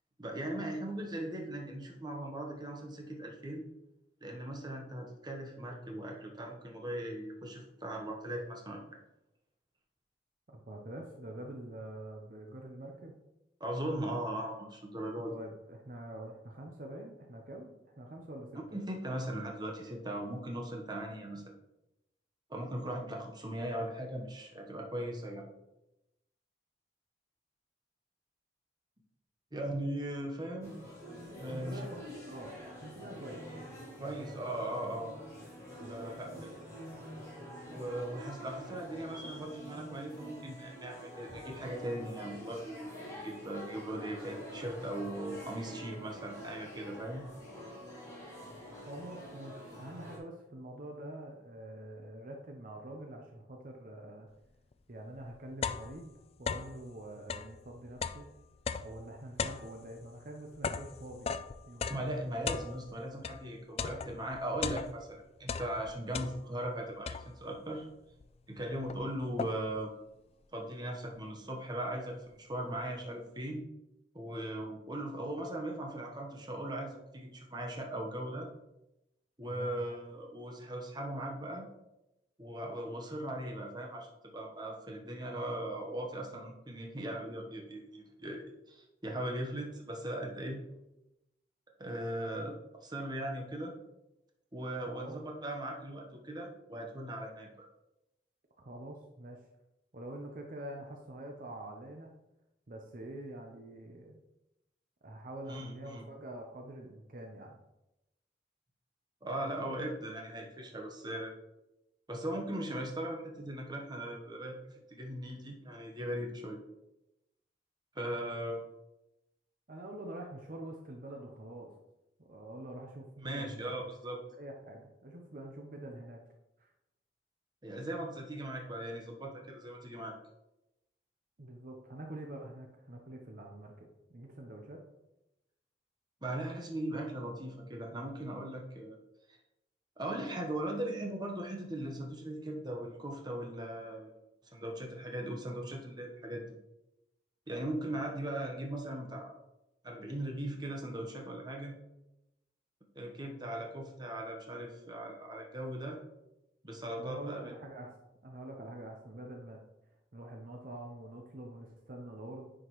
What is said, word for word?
بقى يعني ما احنا ممكن زي ن- نشوف مع بعض كده مثلا سكة ألفين، لأن مثلا أنت هتتكلف في مركب وأكل وبتاع، ممكن الموضوع يخش في بتاع أربعة آلاف مثلا ولا حاجة. أربعة آلاف ده ده بال بإيجار المركب؟ أظن أه أه مش الدرجات دي. طيب احنا احنا خمسة باين، احنا كام؟ احنا خمسة ولا ممكن ستة؟ ستة مثلا لحد دلوقتي، ستة أو ممكن نوصل لتمانية مثلا. فممكن كل واحد بتاع خمسمية ولا حاجة، مش هتبقى كويسة يعني. يعني آه، فاهم. آه، خمسمية شايف. اه خمسمية كويس. كويس اه اه اه. لا لا حلو. و- وحس لو حسينا الدنيا مثلا برضه معانا كويسة، ممكن نعمل نجيب حاجة تاني يعني برضه، نجيب نجيب له ايه تاني، تيشيرت أو قميص شيك مثلا، حاجة كده فاهم. هو مو- مش اهم حاجة بس في الموضوع ده، آه، نرتب مع الراجل عشان خاطر آه، يعني انا هكلم وليد واقول له آه، يفضي نفسه، او ان احنا نفاجئه ولا ايه، ما انا خايف بس ما يلاقوش فاضي يوم ما لا، ال... ما لازم يا اسطى، لازم حد يكون مرتب معاه. أقول لك مثلا أنت عشان جنبه في القاهرة فهتبقى ميك سنس أكتر. تكلمه تقول له آه، فضي لي نفسك من الصبح بقى، عايزك في مشوار معايا مش عارف فين. و- وقول له هو مثلا بيفهم في العقارات الشقة، قول له عايزك تيجي تشوف معايا شقة والجو ده. و... تمام. واسح- واسحبه معاك بقى. و- و- واصر عليه بقى فاهم، عشان تبقى مقفل الدنيا. اللي هو واطي اصلا ممكن ي- يعمل ي- ي- ي- يحاول يفلت، بس لا انت ايه، آه، اصر يعني وكده. و- خلاص. ونظبط بقى معاك الوقت وكده، وهتهن على هناك بقى. خلاص ماشي. ولو انه كده كده يعني حاسه هيقطع علينا، بس ايه يعني، هحاول اخليها امم مفاجأة قدر الامكان يعني. اه لا هو قرد يعني هيقفشها، بس بس هو ممكن مش هيستغرب حتة انك رايح رايح بيه في اتجاه النيل دي، يعني دي غريبة شوية. ف انا اقول له انا رايح مشوار وسط البلد وخلاص، اقول له اروح اشوف بدل ماشي هناك، اه بالظبط. اي حاجة اشوف بقى، نشوف بدل هناك. يعني زي ما تيجي معاك بقى، يعني ظبطها كده زي ما تيجي معاك. بالظبط. هناكل ايه بقى هناك؟ هناكل ايه في اللي على المركب؟ نجيب سندوتشات؟ بقى لا لازم نجيب أكلة لطيفة كده. احنا ممكن أقول لك أقول لك حاجة، هو الواد ده بيحب برضه حتة السندوتش اللي فيه كبدة والكفتة وال- والسندوتشات الحاجات دي، والسندوتشات اللي هي الحاجات دي. يعني ممكن نعدي بقى نجيب مثلا بتاع أربعين رغيف كده سندوتشات ولا حاجة. آه، كبدة على كفتة على مش عارف على, على الجو ده، طب انا بالسلطات اقول لك بقى على بال... حاجة احسن، انا اقول لك على حاجة احسن، بدل ما نروح المطعم ونطلب ونستنى الأوردر،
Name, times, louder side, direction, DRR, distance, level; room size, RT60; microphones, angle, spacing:
voice 1, 0.2-3.6 4.2-9.0 13.6-15.3 18.5-21.6 22.5-25.4 29.5-30.7 31.4-31.9 34.0-35.1 35.9-36.3 37.7-47.2 61.9-67.9 68.5-69.9 70.5-73.6 74.1-78.5 79.4-81.7 82.4-90.6 91.8-93.7 94.5-97.5 105.5-106.0 109.2-111.3 112.1-116.6 117.9-118.6 123.2-124.2 127.6-130.1 136.2-139.0 140.0-144.2 144.5-146.6 147.5-149.3 149.8-151.8 152.9-156.0 156.6-157.5, right 1 dB, 25° right, 1 dB, 1.1 m, -39 dB
voice 2, 10.5-13.2 15.3-18.8 31.5-34.1 35.8-36.4 48.9-54.3 54.9-58.3 58.8-61.3 61.7-61.9 79.5-79.8 94.9-95.2 98.6-99.4 99.9-102.1 102.7-104.2 105.0-107.6 109.4-109.7 119.7-121.7 122.2-123.7 124.4-126.2 126.6-126.7 131.4-134.9 157.0-157.9 158.2-159.6 160.1-162.5, right 1 dB, 50° right, 1 dB, 0.8 m, -46 dB
sound 1, 30.6-50.2, equal, 15° left, 2.5 m, -47 dB
sound 2, 54.7-54.8 55.2-56.8 57.2-63.4 63.8-65.1 65.4-66.7 67.1-67.6 68.2-68.3 68.6-69.8, left 5 dB, 35° left, 0.3 m, -38 dB
9.7 x 5.1 x 3.1 m, 0.92 s
head